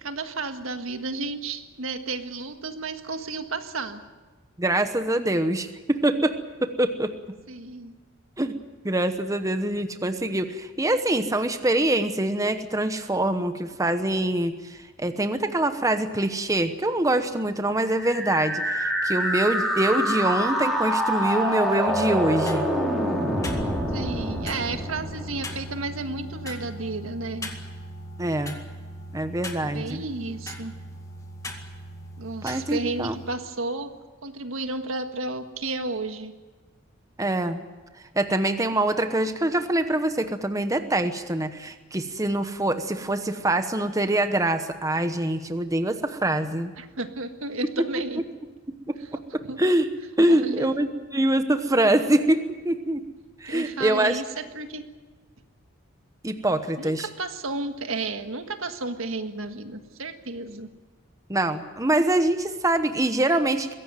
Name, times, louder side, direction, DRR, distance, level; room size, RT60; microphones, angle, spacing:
voice 1, 0.0-4.0 7.5-8.0 23.9-27.5 29.6-30.7 32.2-33.9 34.2-36.3 46.8-48.2 49.0-49.1 49.4-49.6 50.3-50.7 53.5-54.8 56.8-60.7, right 3 dB, 80° right, 7 dB, 1.6 m, -32 dB
voice 2, 4.6-7.1 8.4-8.5 8.8-22.7 28.2-28.5 29.1-30.0 32.4-33.2 37.2-37.6 38.2-46.7 48.9-49.0 49.3-49.9 50.2-53.0 53.4-54.2 56.2-57.1 61.3-63.7, right 1 dB, 15° right, 9 dB, 1.0 m, -24 dB
sound 1, 17.8-25.8, equal, ahead, 3.4 m, -26 dB
sound 2, 21.9-33.3, equal, 15° left, 2.1 m, -38 dB
22.0 x 16.5 x 9.1 m, 1.3 s
head